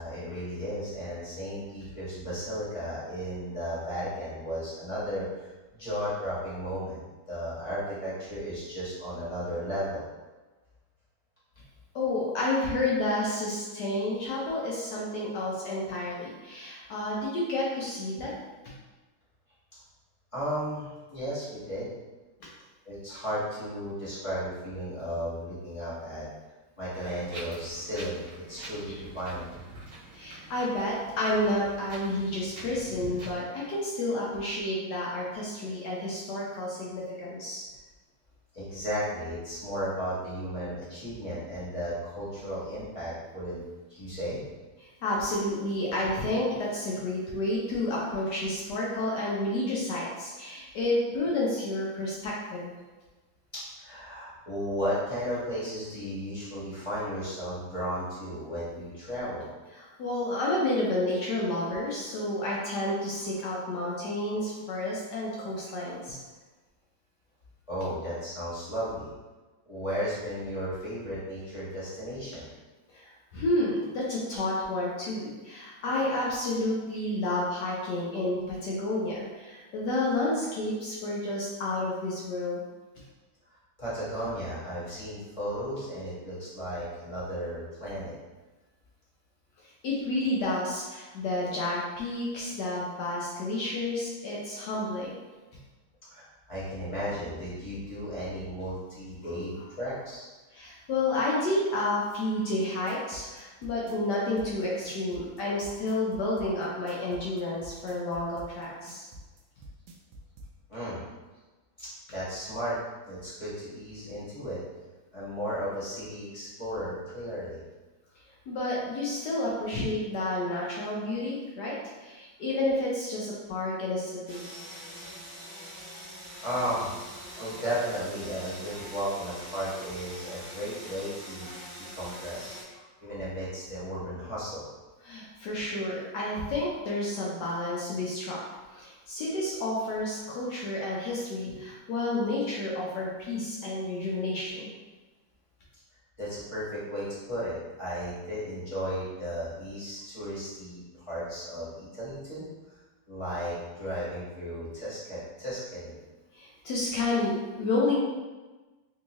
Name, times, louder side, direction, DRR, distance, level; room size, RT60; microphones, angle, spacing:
voice 1, 0.0-7.0 7.3-10.0 20.3-21.9 22.8-26.3 26.8-29.5 38.5-43.6 43.9-44.4 53.8-59.5 67.7-69.1 69.7-72.5 83.8-88.1 96.1-100.3 110.7-111.0 111.8-112.7 113.1-114.6 115.1-117.6 126.4-131.5 131.8-132.8 133.0-134.7 146.2-152.8 153.1-156.0, equal, 20° left, -11 dB, 1.1 m, -34 dB
voice 2, 11.9-18.3 28.9-29.0 30.2-37.6 44.8-52.7 59.7-66.2 72.9-82.6 89.8-95.2 99.3-99.4 100.5-109.1 118.5-124.4 135.0-138.4 138.7-144.7 156.3-158.0, left 2 dB, 70° left, -5 dB, 1.1 m, -30 dB
Wind, 26.9-33.3, right 2 dB, 45° right, 1.2 m, -45 dB
sound 1, 102.6-110.5, right 1 dB, 75° right, 0.9 m, -47 dB
sound 2, 124.3-132.6, equal, 30° right, 0.5 m, -43 dB
3.6 x 2.7 x 2.9 m, 1.2 s
omnidirectional pair, 2.2 m